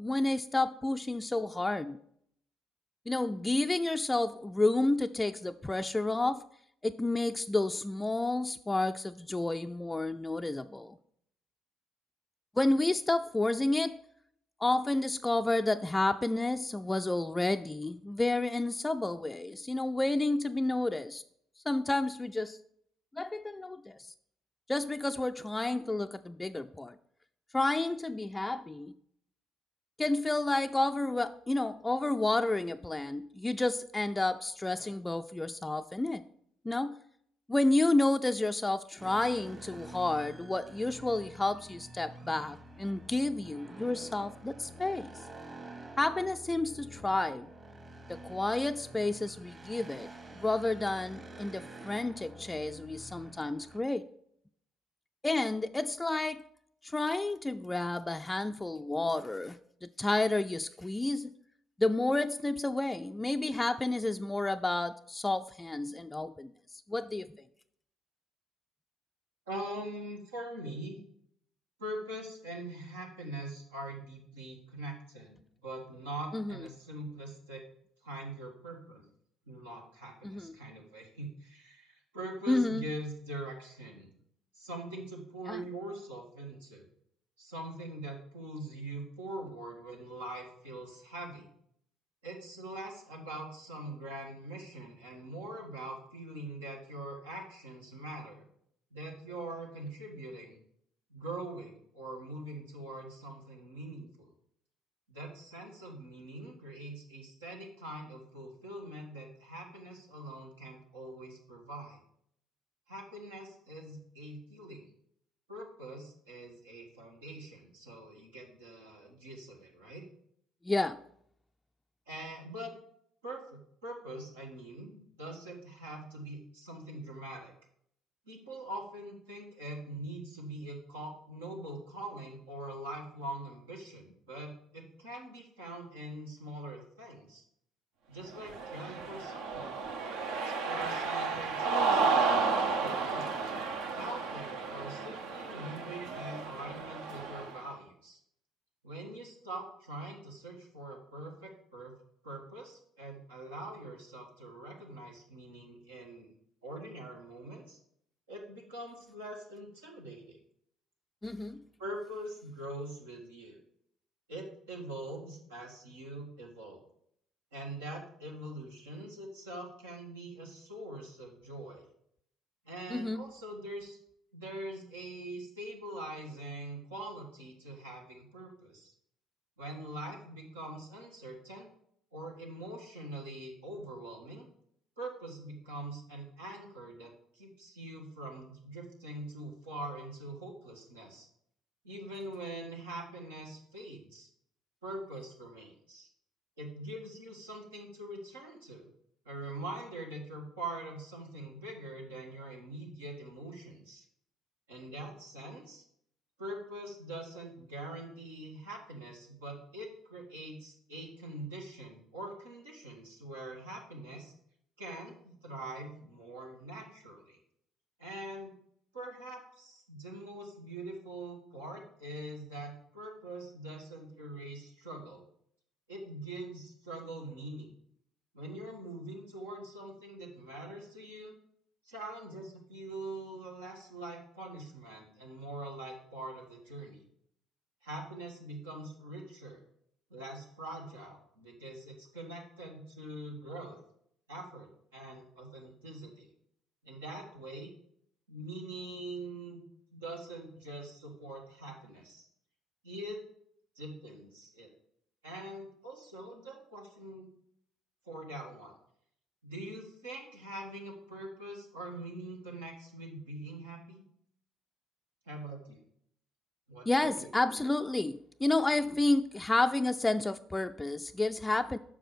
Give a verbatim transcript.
when I stopped pushing so hard. You know, giving yourself room to take the pressure off, it makes those small sparks of joy more noticeable. When we stop forcing it, often discover that happiness was already very in subtle ways, you know, waiting to be noticed. Sometimes we just left it unnoticed. Just because we're trying to look at the bigger part. Trying to be happy can feel like over you know overwatering a plant. You just end up stressing both yourself and it. No, when you notice yourself trying too hard, what usually helps you step back and give you yourself that space. Happiness seems to thrive the quiet spaces we give it rather than in the frantic chase we sometimes create. And it's like trying to grab a handful of water. The tighter you squeeze, the more it slips away. Maybe happiness is more about soft hands and openness. What do you think? Um, for me, purpose and happiness are deeply connected, but not in a Mm-hmm. simplistic find your purpose, not happiness Mm-hmm. kind of way. Purpose Mm-hmm. gives direction, something to pour Yeah. yourself into, something that pulls you forward when life feels heavy. It's less about some grand mission and more about feeling that your actions matter, that you're contributing, growing, or moving towards something meaningful. That sense of meaning creates a steady kind of fulfillment that happiness alone can't always provide. Happiness is a feeling. Purpose is a foundation. So you get the gist of it, right? Yeah. Uh, but perfect purpose, I mean, doesn't have to be something dramatic. People often think it needs to be a co- noble calling or a lifelong ambition, but it can be found in smaller things, just like caring for someone, expressing creativity, learning, helping, or simply living in alignment with your values. When you stop trying to search for a perfect pur- purpose and allow yourself to recognize meaning in ordinary moments, it becomes less intimidating. Mm-hmm. Purpose grows with you. It evolves as you evolve. And that evolutions itself can be a source of joy. And Mm-hmm. also there's there's a stabilizing quality to having purpose. When life becomes uncertain or emotionally overwhelming, purpose becomes an anchor that keeps you from drifting too far into hopelessness. Even when happiness fades, purpose remains. It gives you something to return to, a reminder that you're part of something bigger than your immediate emotions. In that sense, purpose doesn't guarantee happiness, but it creates a condition or conditions where happiness can thrive more naturally. And perhaps the most beautiful part is that purpose doesn't erase struggle. It gives struggle meaning. When you're moving towards something that matters to you, challenges feel less like punishment and more like part of the journey. Happiness becomes richer, less fragile, because it's connected to growth, effort, and authenticity. In that way, meaning doesn't just support happiness, it deepens it. And also, the question for that one. Do you think having a purpose or meaning connects with being happy? How about you? What's your Yes, take? absolutely. You know, I think having a sense of purpose gives happiness.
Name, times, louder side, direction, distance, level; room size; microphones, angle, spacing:
voice 1, 0.0-2.0 3.1-6.5 6.8-10.9 12.6-14.0 14.6-21.2 21.7-22.6 23.2-24.0 24.7-26.9 27.5-28.9 30.0-36.2 36.6-37.0 37.5-45.1 46.0-47.5 48.1-50.1 50.3-54.1 55.2-56.4 56.8-61.3 61.8-66.5 66.9-67.3 76.3-76.5 80.2-80.5 82.5-82.8 85.5-85.6 120.6-121.0 161.2-161.6 172.9-173.2 266.9-271.8, left 2 dB, 15° left, 0.3 m, -30 dB
sound 1, 39.0-53.8, right 1 dB, 35° right, 1.4 m, -49 dB
voice 2, 69.5-71.0 71.8-77.6 78.0-79.0 79.5-84.1 84.5-86.9 87.4-91.5 92.2-98.4 98.9-100.6 101.1-104.3 105.1-112.0 112.9-114.9 115.5-120.0 122.1-122.7 123.2-127.5 128.3-137.4 138.1-139.8 140.4-142.1 142.7-143.3 143.9-148.2 148.8-151.9 152.2-156.3 156.6-157.8 158.3-160.4 161.8-163.6 164.3-166.8 167.5-171.9 172.6-174.0 174.3-178.9 179.6-181.7 182.1-184.5 185.0-191.3 191.8-194.3 194.8-196.1 196.6-198.9 199.2-204.0 204.7-205.8 206.4-214.3 214.8-217.4 218.0-218.5 218.9-225.2 225.9-227.7 228.3-231.3 231.8-237.0 237.8-239.6 240.1-243.8 244.3-246.3 246.8-247.7 248.3-249.6 249.9-252.3 252.8-253.2 253.7-254.7 255.2-257.3 258.0-258.7 259.4-264.0 265.3-265.8 266.7-267.3, right 1 dB, 90° right, 1.3 m, -43 dB
Cheering, 138.4-147.6, right 4 dB, 75° right, 0.7 m, -32 dB
6.2 x 4.9 x 5.8 m
hypercardioid pair, 55°, 0 cm